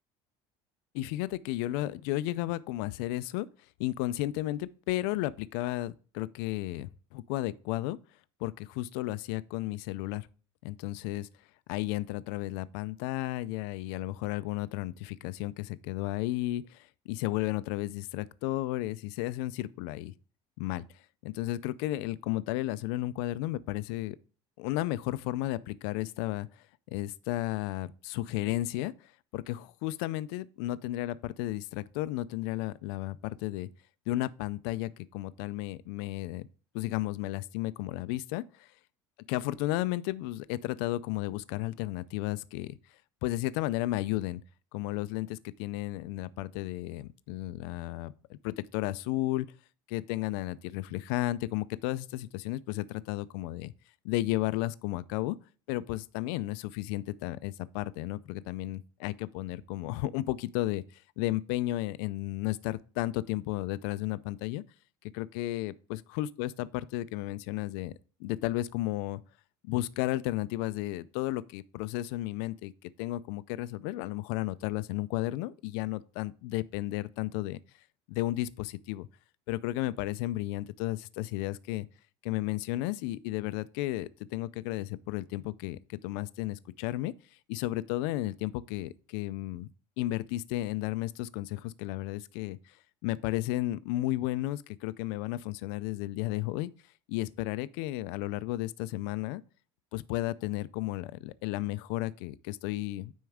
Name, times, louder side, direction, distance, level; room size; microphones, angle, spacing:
voice 1, 0.9-3.5 3.8-8.0 8.4-10.3 10.6-11.3 11.7-20.1 20.6-20.8 21.2-24.2 24.6-28.9 29.3-33.7 34.1-36.5 36.7-38.7 39.3-42.8 43.2-44.4 44.7-49.5 49.9-53.7 54.0-55.4 55.7-64.6 65.0-67.9 68.2-69.2 69.6-77.6 78.1-79.1 79.5-81.9 82.2-87.1 87.5-89.7 90.0-92.8 93.0-96.7 97.1-99.4 99.9-103.1, left 16 dB, 70° left, 0.4 m, -33 dB
9.3 x 4.5 x 3.6 m
cardioid pair, 180°, 12 cm